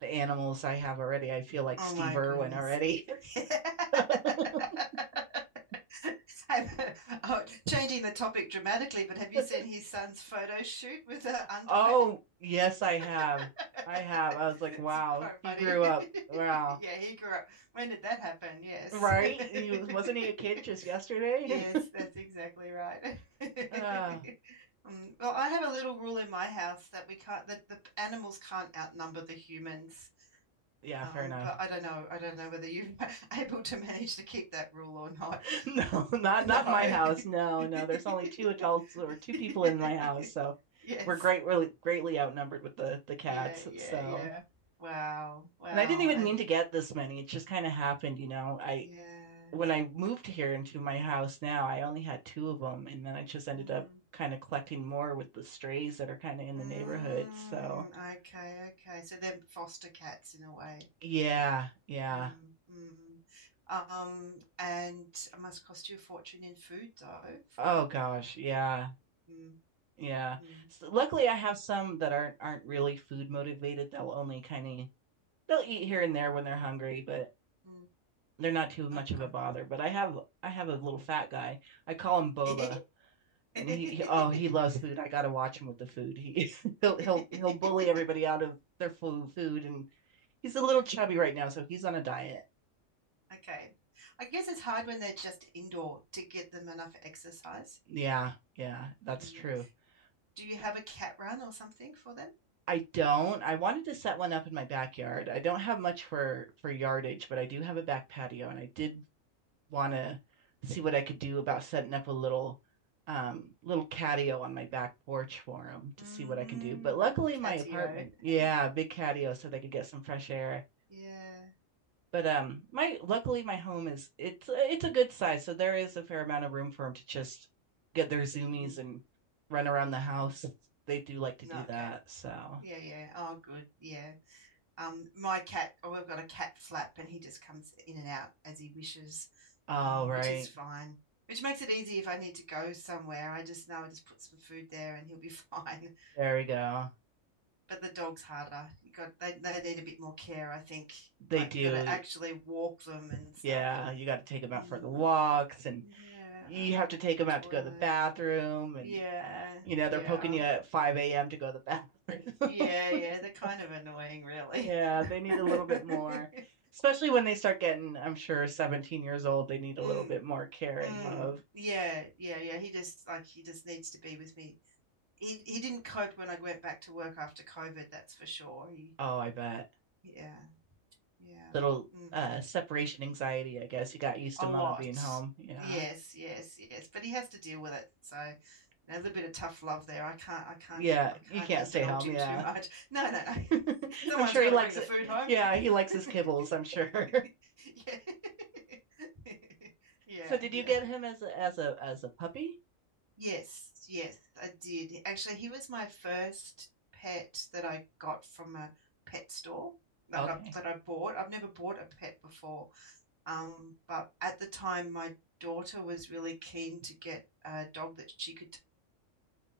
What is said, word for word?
the animals I have already. I feel like oh Steve Irwin already. Oh, changing the topic dramatically, but have you seen his son's photo shoot with the underwear? Oh, yes, I have. I have. I was like, wow, he grew up. Wow. Yeah, he grew up. When did that happen? Yes. Right? He was, wasn't he a kid just yesterday? Yes, that's exactly right. Uh, um, well, I have a little rule in my house that we can't, that the animals can't outnumber the humans. Yeah, um, fair enough. But I don't know. I don't know whether you're able to manage to keep that rule or not. No, not not no. my house. No, no. There's only two adults or two people in my house, so yes. we're great, really greatly outnumbered with the the cats. Yeah, yeah, so. Yeah. Wow. Wow. And I didn't even mean to get this many. It just kind of happened, you know. I yeah. when I moved here into my house now, I only had two of them, and then I just ended up kind of collecting more with the strays that are kind of in the neighborhood. So okay, okay. So they're foster cats in a way. Yeah, yeah. Mm-hmm. Um, and it must cost you a fortune in food, though. Oh gosh, yeah. Mm. Yeah. Mm. So luckily, I have some that aren't aren't really food motivated. They'll only kind of they'll eat here and there when they're hungry, but mm. they're not too much of a bother. But I have I have a little fat guy. I call him Boba. And he, he, oh, he loves food. I gotta watch him with the food. He he'll he'll he'll bully everybody out of their food food, and he's a little chubby right now, so he's on a diet. Okay, I guess it's hard when they're just indoor to get them enough exercise. Yeah, yeah, that's true. Do you have a cat run or something for them? I don't. I wanted to set one up in my backyard. I don't have much for for yardage, but I do have a back patio, and I did want to see what I could do about setting up a little. Um, little catio on my back porch for them to see what I can do. But luckily my catio. apartment, yeah, big catio so they could get some fresh air. Yeah. But um, my luckily my home is it's it's a good size, so there is a fair amount of room for them to just get their zoomies and run around the house. They do like to do okay. that. So yeah, yeah. Oh, good. Yeah. Um, my cat. Oh, we've got a cat flap, and he just comes in and out as he wishes. Oh, right. Which is fine. Which makes it easy if I need to go somewhere. I just know I just put some food there and he'll be fine. There we go. But the dog's harder. You got they they need a bit more care, I think. They like, do. You gotta actually walk them and stuff. Yeah, you got to take them out for the walks, and yeah. you have to take them out to go to the bathroom. And, yeah. You know, they're yeah. poking you at five a.m. to go to the bathroom. yeah, yeah, they're kind of annoying, really. Yeah, they need a little bit more. Especially when they start getting, I'm sure, seventeen years old, they need a little mm. bit more care and mm. love. Yeah, yeah, yeah. He just like he just needs to be with me. He he didn't cope when I went back to work after COVID. That's for sure. He, oh, I bet. Yeah, yeah. Little mm. uh, separation anxiety, I guess. He got used to mom lot. being home. You know? Yes, yes, yes. But he has to deal with it. So a little bit of tough love there. I can't. I can't. Yeah, I can't you can't stay home. Yeah. Too much. No, no, no. I'm sure he likes the food home. Yeah, he likes his kibbles. I'm sure. yeah. yeah. So, did you yeah. get him as a as a as a puppy? Yes, yes, I did. Actually, he was my first pet that I got from a pet store that, okay. I, that I bought. I've never bought a pet before, um, but at the time, my daughter was really keen to get a dog that she could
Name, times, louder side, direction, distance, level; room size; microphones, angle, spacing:
voice 1, 0.0-3.2 3.9-4.2 9.5-9.6 11.7-13.5 13.9-16.0 16.3-16.8 18.9-21.6 23.7-24.2 30.8-31.5 35.4-40.5 41.1-43.6 43.9-44.3 45.7-48.9 49.5-53.8 54.1-57.8 61.0-62.3 67.6-68.9 70.0-74.9 75.5-77.3 78.4-82.8 83.6-88.5 88.8-89.8 90.4-92.4 97.9-99.6 102.7-109.0 109.7-110.2 110.6-112.5 113.1-120.6 122.1-127.4 127.9-129.0 129.5-130.5 130.9-132.6 139.7-140.5 146.2-146.9 151.3-152.0 153.4-156.2 156.5-158.9 159.6-162.5 164.7-166.3 166.8-171.4 179.0-179.6 181.5-181.9 182.1-185.8 190.7-192.4 193.9-197.2 200.3-202.5 210.1-210.5, right 7 dB, 75° right, 1.0 m, -32 dB
voice 2, 1.8-2.6 3.2-3.9 4.8-4.9 5.1-5.4 5.9-11.9 13.4-13.5 13.7-14.0 15.2-15.7 16.8-19.3 20.8-21.0 21.5-30.1 31.0-35.7 36.4-37.0 38.6-38.7 40.2-40.3 40.8-41.1 43.3-44.4 44.8-46.3 48.8-49.6 53.5-54.0 56.5-60.9 62.1-67.9 69.3-69.6 70.4-70.7 76.0-76.1 77.6-77.9 78.9-79.3 82.4-82.8 83.5-83.8 93.4-93.7 94.0-97.8 99.1-99.4 100.4-102.3 116.0-117.0 117.4-118.1 118.4-118.5 120.9-121.5 128.5-128.7 130.2-130.3 131.4-132.0 132.6-139.5 139.8-140.9 141.3-144.0 144.4-146.2 147.7-151.1 151.3-153.6 154.5-155.1 155.8-156.7 157.4-157.8 158.8-160.5 162.5-166.4 169.8-170.2 170.8-174.5 175.2-178.9 180.0-180.6 181.2-181.6 181.9-182.4 184.4-185.2 185.6-188.6 188.9-190.8 191.3-193.5 194.1-195.3 197.8-198.0 198.7-199.3 199.6-199.7 200.1-200.7 203.2-206.7 206.9-208.7 209.1-209.7 210.1-212.9 213.3-215.1 215.4-217.2 217.4-218.6, right 2 dB, 20° right, 1.0 m, -39 dB
2.8 x 2.3 x 3.7 m
omnidirectional pair, 1.4 m